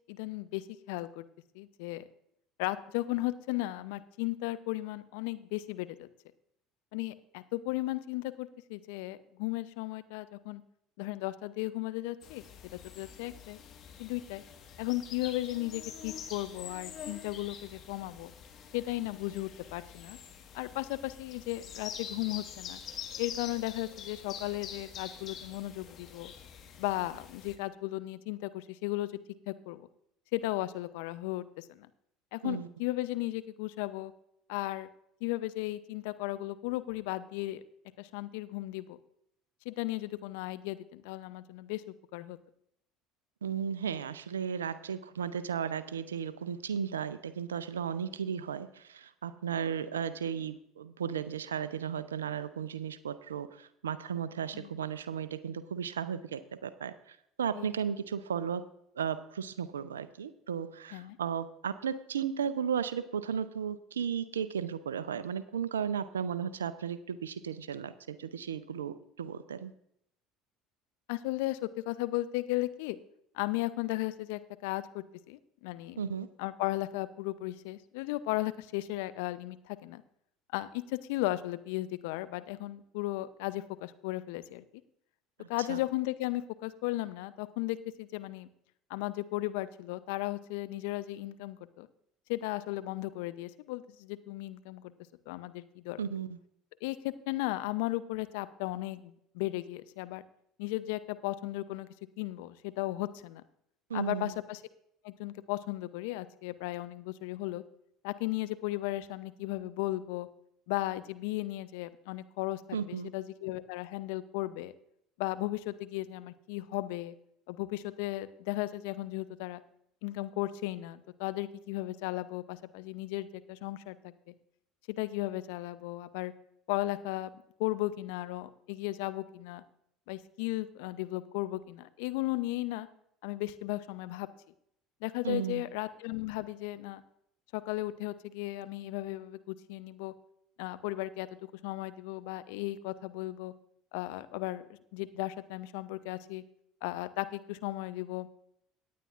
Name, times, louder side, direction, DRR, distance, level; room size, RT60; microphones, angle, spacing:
voice 1, 0.1-1.2 1.5-2.0 2.6-6.1 6.9-10.6 11.0-12.4 13.0-13.6 14.0-14.4 14.8-18.3 18.7-20.2 20.5-22.8 23.2-26.3 26.8-29.1 29.5-29.9 30.3-31.9 32.3-34.1 34.5-34.9 35.2-37.6 38.0-39.0 39.7-41.8 42.1-42.4 54.5-54.7 57.5-57.7 60.9-61.2 71.1-73.0 73.3-76.0 76.4-80.0 80.5-84.6 85.5-88.5 88.9-91.9 92.3-94.8 95.3-96.0 96.8-100.2 100.6-101.9 102.2-103.4 103.9-104.6 105.0-107.6 108.0-110.3 110.7-114.7 115.2-117.1 117.5-119.6 120.0-124.1 124.9-126.3 126.7-127.3 127.6-129.6 130.1-132.9 133.2-134.3 135.0-137.0 137.5-140.1 140.6-141.3 141.6-143.5 143.9-144.6 144.9-146.4 146.8-148.3, left 17 dB, 70° left, 13 dB, 0.5 m, -35 dB
sound 1, 12.2-27.6, left 8 dB, 50° left, 1.5 m, -46 dB
voice 2, 43.4-58.6 59.0-69.7 76.0-76.3 85.4-85.8 96.0-96.4 103.9-104.3 112.7-113.1 135.2-135.6, right 7 dB, 85° right, 14 dB, 0.5 m, -35 dB
18.0 x 9.3 x 2.4 m, 0.74 s
hypercardioid pair, 65°, 0 cm